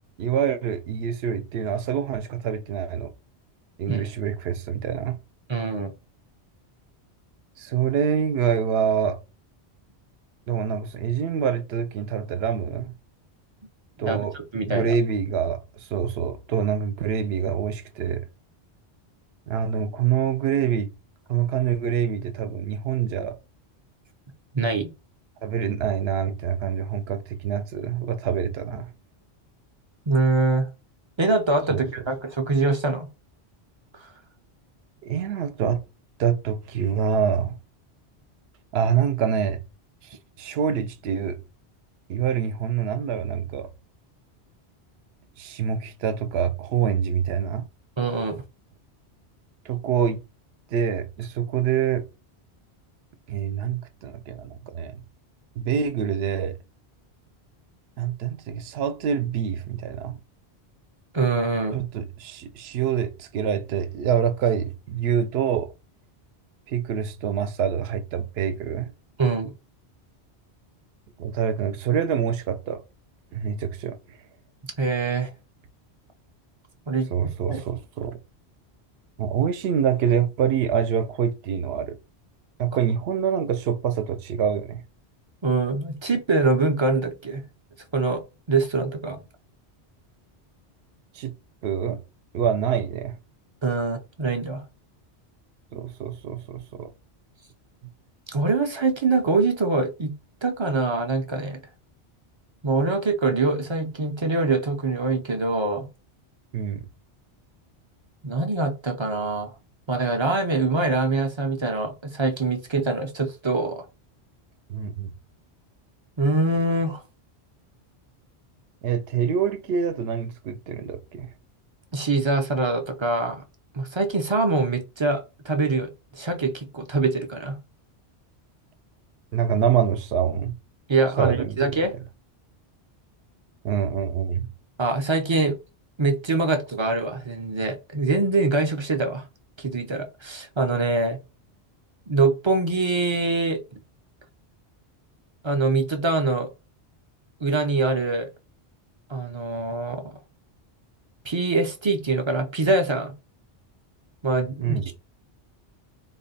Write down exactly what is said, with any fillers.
いわゆるイギリス料理っていうのは朝ごはんしか食べてないの。イングリッシュブレックファストみたいな。うん。それ以外は、でもなんかそのエジンバル行った時に食べたラムとラムチョップみたいな。グレイビーが、そうそう、となんかグレイビーが美味しくて、あー、でもこのグレイビー、この感じのグレイビーって多分日本じゃない。食べれないな、みたいな感じで本格的なやつは食べれたな。ねえ。えなと会ったそうそう。時はなんか食事をしたの？エナと会った時は、あ、なんかね、勝立っていう、いわゆる日本のなんだろう、なんか、下北とか高円寺みたいなうんうん。とこ行って、そこで、えー、何食ったんだっけな、なんかね、ベーグルで、なんて、なんていうんだっけ、サーテルビーフみたいな、うんうん。ちょっとし塩でつけられて柔らかい牛とピクルスとマスタードが入ったベーグルうん。を食べたんだけど、それでも美味しかった。めちゃくちゃ。へえ。俺、そうそうそうそう。まあ、美味しいんだけど、やっぱり味は濃いっていうのはある。やっぱり日本のなんかしょっぱさと違うよね。うん。チップの文化あるんだっけ？そこのレストランとか。チップはないね。うん。ないんだ。そうそうそうそうそ俺は最近なんか美味しいとこ行ったかななんかね。まあ俺は結構料最近手料理は特に多いけど、う。うん。何があったかな。まあだからラーメン、うまいラーメン屋さんみたいなの最近見つけたの一つと、うんうーん、うん。え、手料理系だと何作ってるんだっけ？シーザーサラダとか、まあ、最近サーモンめっちゃ食べるよ。鮭結構食べてるかな。なんか生のサーモン、いや、あの、サーディン焼き鮭。グみたいな。うんうんうん。あ、最近めっちゃうまかったとかあるわ、全然。全然外食してたわ。気づいたら。あのね、六本木、あの、ミッドタウンの裏にある、あのー ピーエスティー っていうのかな、ピザ屋さん。まあ、うん。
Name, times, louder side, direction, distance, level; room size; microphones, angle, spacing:
voice 1, 0.2-3.1 3.8-5.2 7.6-9.2 10.5-12.9 14.0-14.3 14.7-18.2 19.5-20.9 21.3-23.4 25.4-28.9 31.7-31.9 35.0-35.8 36.2-37.6 38.7-39.6 40.0-41.4 42.1-43.7 45.4-47.7 49.6-50.2 50.7-52.1 53.3-55.0 55.6-56.6 58.0-60.2 61.7-65.7 66.7-68.9 71.2-72.8 73.3-74.2 77.1-78.2 79.2-82.0 82.6-84.8 91.1-91.3 91.6-92.0 92.3-93.2 95.7-96.9 106.5-106.9 114.7-115.1 118.8-121.3 129.3-130.5 131.2-131.8 133.6-134.5 154.6-154.9, right 8 dB, 75° right, 0.8 m, -26 dB
voice 2, 5.5-5.9 14.0-14.9 24.5-24.9 30.1-30.7 31.2-33.1 48.0-48.4 61.1-61.8 69.2-69.5 74.8-75.3 76.9-77.1 77.5-77.6 85.4-87.4 87.9-88.2 88.5-89.2 93.6-94.6 98.3-100.1 100.4-101.6 102.6-105.9 108.2-109.5 109.9-113.8 116.2-117.0 121.9-123.4 123.7-127.6 130.9-131.9 134.8-135.5 136.0-139.2 139.6-141.2 142.1-143.6 145.4-146.5 147.4-148.3 149.1-150.1 151.3-153.1 154.2-154.9, right 3 dB, 40° right, 0.4 m, -24 dB
3.9 x 2.2 x 4.0 m
omnidirectional pair, 1.1 m